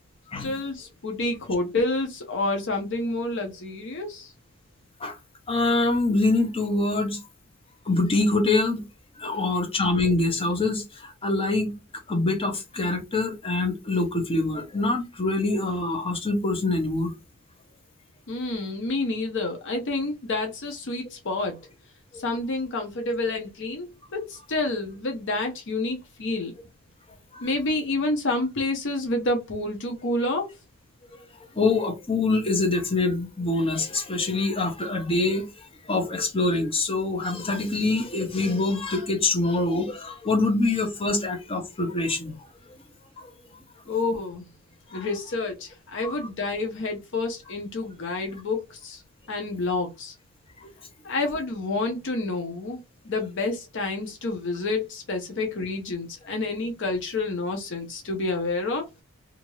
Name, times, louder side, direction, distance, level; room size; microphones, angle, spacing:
voice 1, 0.4-4.3 18.3-21.6 22.1-26.5 27.4-30.5 43.9-44.5 44.9-49.0 49.3-50.1 51.0-52.8 53.0-58.9, left 2 dB, 55° left, 0.7 m, -29 dB
voice 2, 5.5-7.2 7.8-8.8 9.2-11.8 12.1-17.1 22.1-22.2 27.3-27.5 31.4-42.3 43.2-43.3 44.9-45.1 50.6-50.7, left 2 dB, 25° left, 0.9 m, -25 dB
2.7 x 2.5 x 3.0 m
head